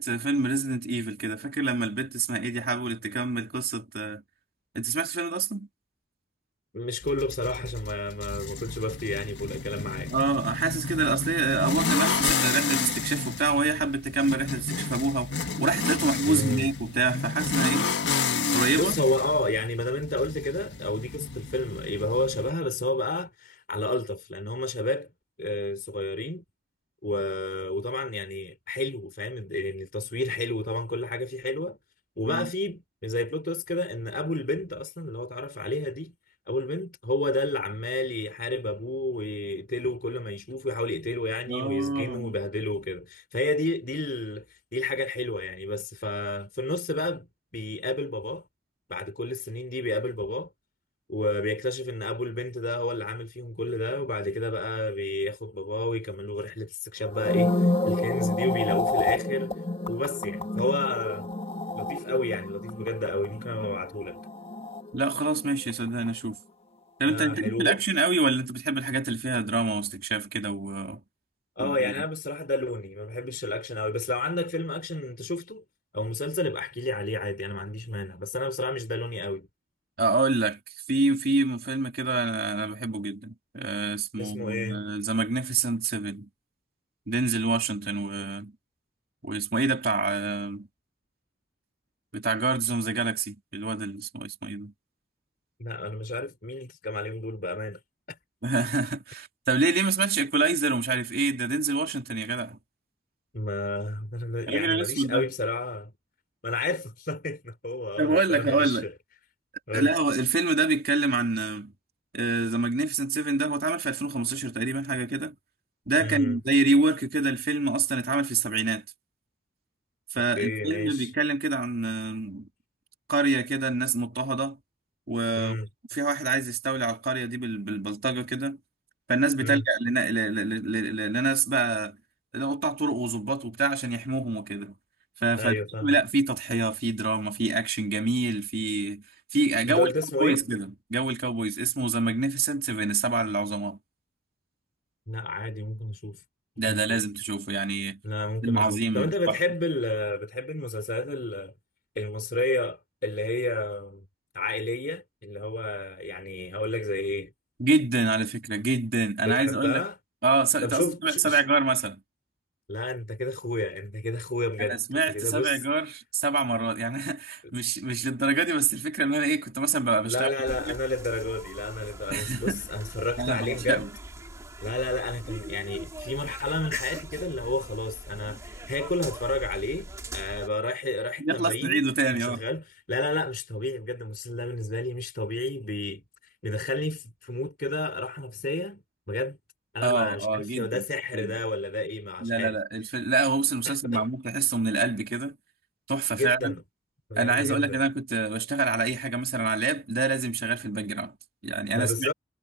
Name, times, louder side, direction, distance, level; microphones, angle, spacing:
voice 1, 0.0-4.2 4.7-5.7 10.1-17.9 18.5-19.0 32.3-32.5 41.5-42.3 64.9-66.4 67.0-71.0 71.6-71.9 80.0-80.6 80.9-86.3 87.1-88.5 89.2-90.7 92.1-94.7 98.4-102.6 104.5-105.3 108.0-108.9 109.7-111.7 112.1-115.3 115.9-118.8 120.1-122.5 123.1-124.6 125.1-125.6 125.9-128.6 129.1-132.0 132.3-134.7 135.2-135.5 135.8-139.0 139.3-139.9 140.2-143.8 146.6-148.0 148.4-149.4 157.6-159.8 160.2-162.0 164.6-170.3 172.1-172.6 173.2-173.9 181.2-182.4 189.8-190.8 191.1-191.4 192.2-195.4 195.9-196.5 197.2-201.1 201.4-202.1, right 3 dB, 60° right, 2.7 m, -26 dB
voice 2, 6.7-10.1 16.2-16.7 18.7-25.1 25.4-26.4 27.0-31.8 32.2-36.1 36.5-44.4 44.7-47.3 47.5-48.4 48.9-50.5 51.1-59.6 59.9-61.3 61.7-64.2 67.1-67.8 71.6-75.6 75.9-79.5 84.2-84.8 95.6-97.8 98.1-98.2 103.3-105.9 106.4-108.9 109.7-109.9 116.0-116.4 120.4-121.1 125.4-125.7 129.4-129.6 135.4-135.9 139.7-140.4 145.1-146.2 146.7-147.0 148.0-151.5 151.9-154.0 154.3-157.3 159.2-159.9 160.6-161.4 162.7-164.8 165.1-165.5 170.1-173.9 174.6-181.9 182.1-186.0 186.4-189.4 189.7-192.6 193.6-194.1 196.1-196.6 197.1-197.8 201.7-202.1, left 2 dB, 55° left, 4.7 m, -30 dB
sound 1, 7.0-22.5, left 5 dB, 80° left, 1.4 m, -31 dB
sound 2, 57.0-65.4 65.7-66.1, left 2 dB, 35° left, 1.5 m, -29 dB
sound 3, 170.5-180.5, right 1 dB, 15° right, 2.5 m, -41 dB
head